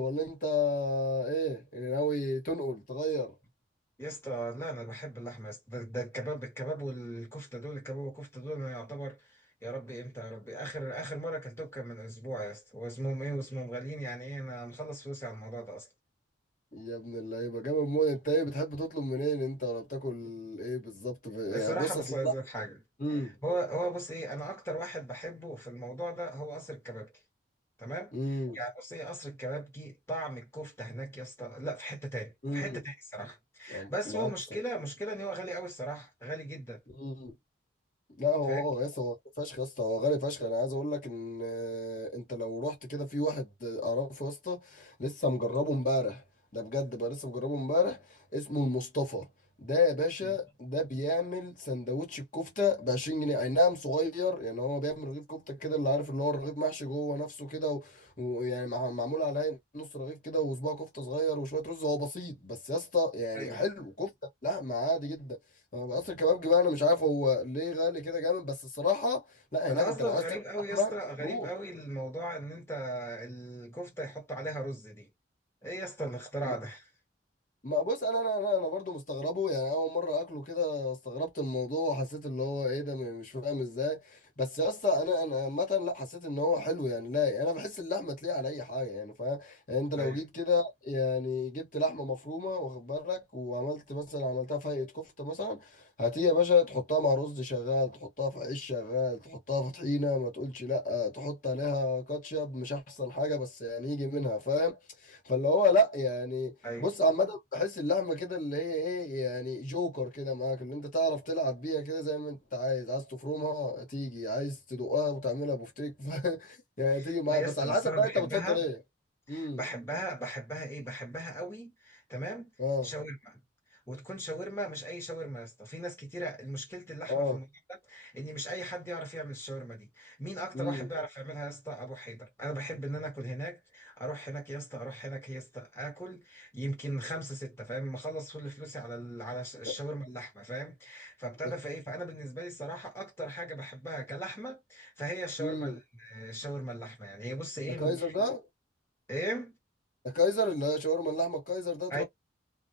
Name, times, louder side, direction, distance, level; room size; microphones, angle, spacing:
voice 1, 0.0-3.3 16.7-22.3 23.0-23.4 28.1-28.6 32.4-32.8 33.7-34.6 37.0-37.3 38.2-46.2 46.5-49.3 49.6-64.1 64.4-65.4 65.7-69.2 69.5-70.2 70.7-70.9 71.2-71.5 76.4-76.6 77.6-118.8 119.3-119.6 122.6-122.9 127.1-127.4 130.5-130.9 139.6-139.7 145.4-145.8 147.8-148.4 150.0-152.0, left 1 dB, 45° left, 1.1 m, -31 dB
voice 2, 4.0-15.9 21.5-22.8 23.1-27.1 27.8-36.8 38.5-38.6 50.2-50.3 63.3-63.6 69.7-75.1 75.6-76.9 89.9-90.2 106.6-106.9 117.0-118.6 119.3-122.5 122.8-123.4 123.7-127.5 127.9-148.1 149.1-149.5 151.9-152.0, right 1 dB, 15° left, 1.0 m, -38 dB
2.2 x 2.1 x 2.7 m
head